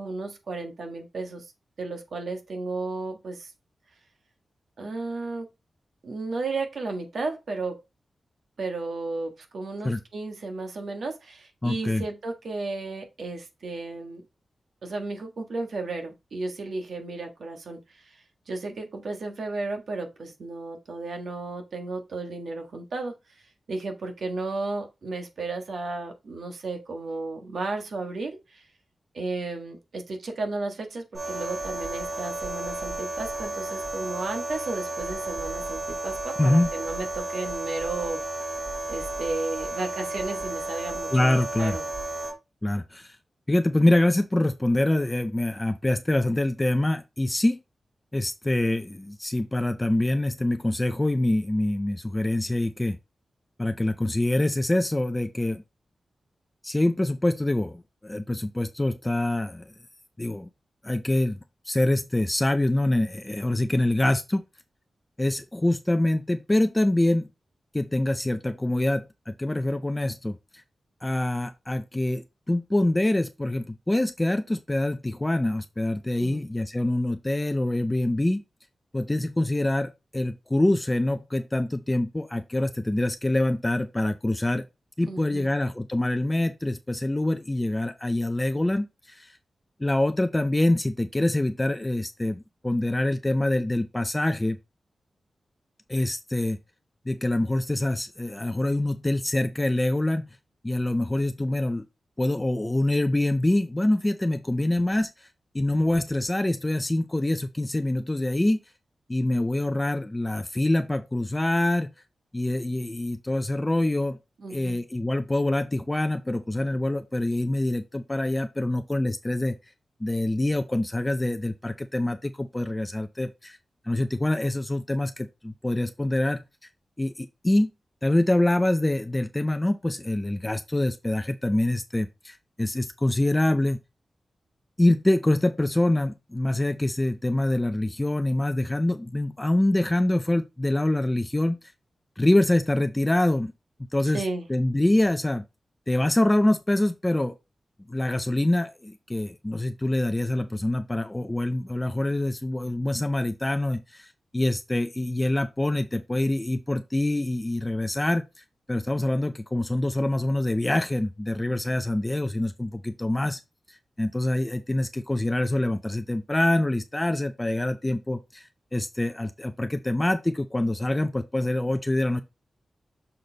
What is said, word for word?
unos cuarenta mil pesos, de los cuales tengo, pues, ah, no diría que la mitad, pero pero, pues, como unos quince más o menos, y Okey. siento que, este, o sea, mi hijo cumple en febrero, y yo sí le dije: "Mira, corazón, yo sé que cumples en febrero, pero, pues, no, todavía no tengo todo el dinero juntado". Dije: "¿Por qué no me esperas a, no sé, como marzo, abril?". Em, estoy checando las fechas porque luego también está Semana Santa y Pascua, entonces, como antes o después de Semana Santa y Pascua, para Ujú. que no me toque en mero, este, vacaciones y me salga mucho más Claro, claro, caro. claro. Fíjate, pues mira, gracias por responder, eh, me ampliaste bastante el tema y sí, este, sí, para también, este, mi consejo y mi mi mi sugerencia ahí que para que la consideres es eso, de que si hay un presupuesto, digo, el presupuesto está, digo, hay que ser, este, sabios, ¿no? En, eh, ahora sí que en el gasto es justamente, pero también que tenga cierta comodidad. ¿A qué me refiero con esto? A a que tú ponderes, por ejemplo, puedes quedarte hospedado en Tijuana, hospedarte ahí, Ujú. ya sea en un hotel o Airbnb, pero tienes que considerar el cruce, ¿no? Qué tanto tiempo, a qué horas te tendrías que levantar para cruzar y poder Ujú. llegar, a lo mejor tomar el metro, y después el Uber y llegar ahí a Legoland. La otra también, si te quieres evitar, este, ponderar el tema del del pasaje este, de que a lo mejor estés as eh, a lo mejor hay un hotel cerca de Legoland y a lo mejor dices tú: "Bueno, puedo o o un Airbnb, bueno, fíjate, me conviene más y no me voy a estresar, y estoy a cinco, diez o quince minutos de ahí, y me voy a ahorrar la fila para cruzar y, eh, y y todo ese rollo". Ujú. Eh, igual puedo volar a Tijuana, pero cruzar en el vuelo, pero ya irme directo para allá, pero no con el estrés de del día o cuando salgas de del parque temático, pues regresarte a la noche a Tijuana. Esos son temas que tú podrías ponderar. Y y y también ahorita hablabas de del tema, ¿no? Pues el el gasto de hospedaje también, este, es es considerable. Irte con esta persona, más allá de que ese tema de la religión y más, dejando ven aún dejando de fuera de lado la religión, Riverside está retirado. Entonces, Sí. tendría, o sea, te vas a ahorrar unos pesos, pero la gasolina, eh, que no sé si tú le darías a la persona para o o él, o a lo mejor él es un buen un buen samaritano, y y, este, y y él la pone y te puede ir ir por ti y y regresar, pero estamos hablando que como son dos horas más o menos de viaje de Riverside a San Diego, si no es que un poquito más. Entonces, ahí ahí tienes que considerar eso, levantarse temprano, alistarse para llegar a tiempo, este, al al parque temático, y cuando salgan, pues, puede ser ocho, diez de la noche.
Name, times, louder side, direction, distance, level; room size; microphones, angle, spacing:
voice 1, 0.0-1.5 1.8-3.5 4.8-5.5 6.0-7.8 8.6-14.2 14.8-23.2 23.7-28.6 29.1-38.5 38.9-41.9 76.2-76.5 85.1-85.5 114.4-114.8 144.1-144.5, right 3 dB, 70° right, 1.4 m, -33 dB
voice 2, 11.6-12.0 36.4-36.7 41.1-41.8 42.6-43.2 43.5-47.6 48.1-53.0 53.6-55.6 56.6-59.7 60.2-60.5 60.8-61.4 61.7-64.4 65.2-67.3 67.7-70.6 71.0-78.4 78.9-84.6 85.0-89.3 89.8-94.6 95.9-96.6 97.1-100.3 100.6-101.8 102.2-105.3 105.5-108.6 109.1-111.9 112.3-114.2 114.5-119.6 120.0-123.6 123.9-126.4 127.0-127.7 128.0-133.8 134.8-141.6 142.2-143.5 143.9-144.2 144.5-145.4 145.9-147.4 147.9-158.2 158.7-163.4 163.7-172.2, left 1 dB, 15° left, 0.5 m, -25 dB
sound 1, 31.1-42.3, right 2 dB, 40° right, 2.4 m, -33 dB
6.6 x 4.3 x 3.9 m
wide cardioid pair, 115°, 0 cm